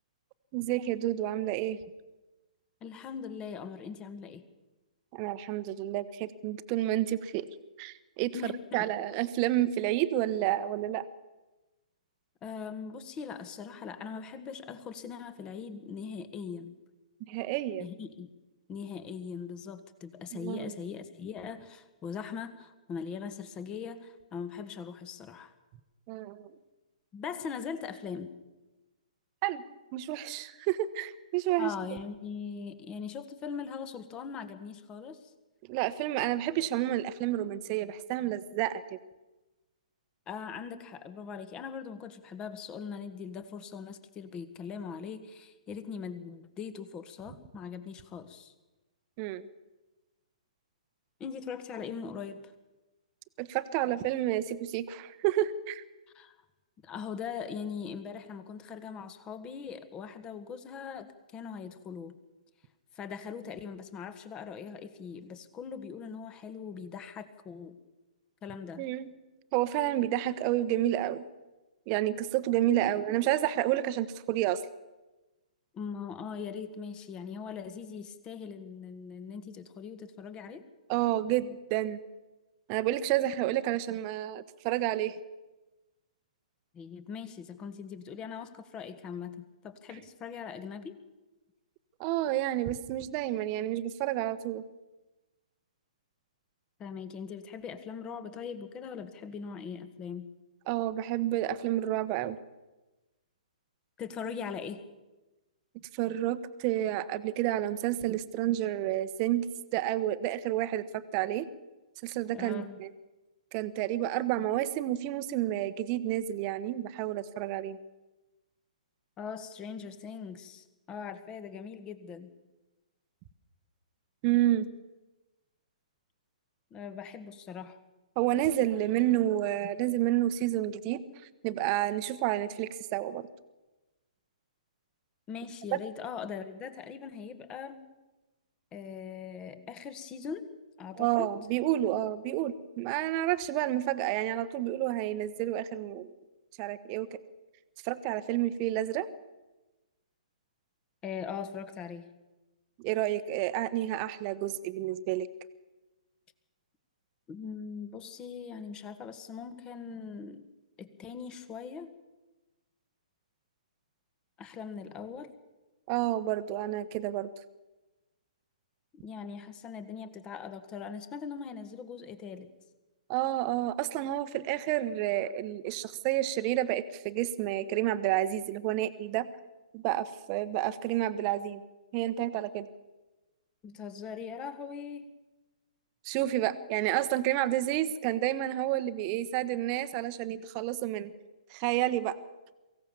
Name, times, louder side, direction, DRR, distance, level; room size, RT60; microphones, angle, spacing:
voice 1, 0.5-1.8 5.1-7.5 7.8-11.0 17.3-17.9 20.4-20.7 26.1-26.4 29.4-29.6 29.9-31.7 35.7-38.8 49.2-49.4 53.4-55.8 68.8-69.1 69.5-71.3 71.9-74.6 80.9-82.0 82.7-85.1 92.0-94.6 100.7-102.4 105.9-109.4 109.7-111.5 112.0-112.9 113.5-117.8 124.2-124.6 128.2-131.0 131.4-133.3 141.0-146.1 146.6-147.2 147.8-149.1 152.8-155.3 165.9-167.3 173.1-179.3 179.7-181.6 181.9-182.7 186.0-191.1 191.5-192.2, right 13 dB, 35° right, 14 dB, 1.2 m, -30 dB
voice 2, 2.8-4.4 8.3-8.9 12.4-16.7 17.8-18.3 18.7-25.5 27.1-28.3 31.6-35.3 40.3-48.5 51.2-52.5 56.1-56.4 56.8-62.2 62.9-67.8 68.4-68.9 72.8-73.1 75.7-80.7 86.7-91.0 96.8-100.3 104.0-104.8 112.3-112.8 119.2-122.3 126.7-127.8 135.3-137.9 138.7-140.5 140.8-141.3 151.0-152.1 157.3-160.5 160.8-161.9 164.4-165.3 169.0-172.5 183.6-185.1, left 6 dB, 20° left, 11 dB, 1.7 m, -41 dB
23.0 x 16.5 x 7.2 m, 1.1 s
hypercardioid pair, 135°, 4 cm